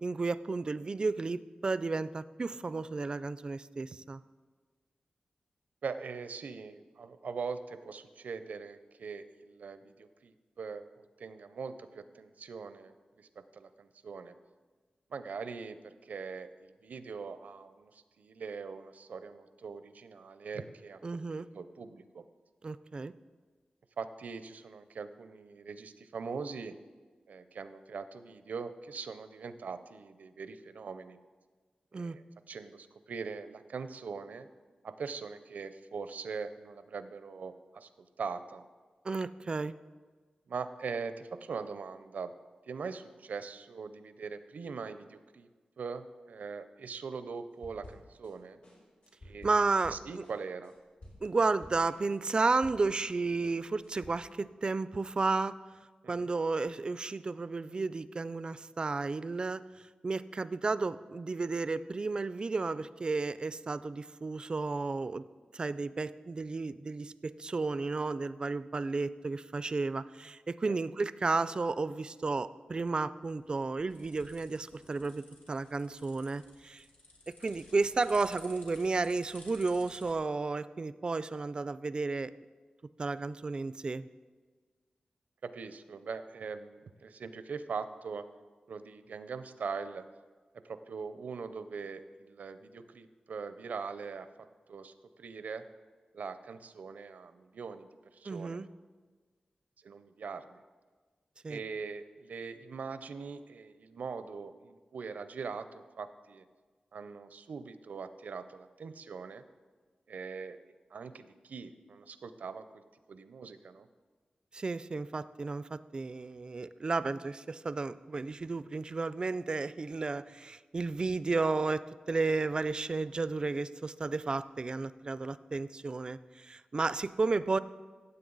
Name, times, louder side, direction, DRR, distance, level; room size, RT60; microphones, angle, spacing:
voice 1, 0.0-4.2 21.0-21.5 22.6-23.1 31.9-32.2 39.0-39.7 49.4-50.2 51.2-55.5 56.1-59.6 60.0-65.2 65.5-76.8 77.3-82.3 83.0-84.0 98.2-98.7 101.4-101.6 114.5-127.6, right 3 dB, 35° right, 15 dB, 0.3 m, -33 dB
voice 2, 5.8-10.8 11.2-14.3 15.1-22.3 24.0-26.8 27.3-31.2 31.9-34.5 34.8-37.9 38.2-38.6 40.5-42.3 42.7-45.5 45.8-48.6 49.2-49.5 49.9-50.7 56.0-56.3 70.6-70.7 85.4-88.3 88.7-90.1 90.6-94.9 95.2-95.6 96.1-98.6 99.8-100.6 101.5-106.5 106.9-109.4 110.1-110.6 110.9-112.6 113.1-113.9, right 5 dB, 85° right, 12 dB, 0.6 m, -42 dB
sound 1, 47.6-48.3 48.6-53.1 53.4-54.1, left 1 dB, 70° left, 4.1 m, -53 dB
sound 2, 73.4-80.1, left 2 dB, 90° left, 2.4 m, -55 dB
15.5 x 7.9 x 3.9 m, 1.4 s
wide cardioid pair, 140°, 3 cm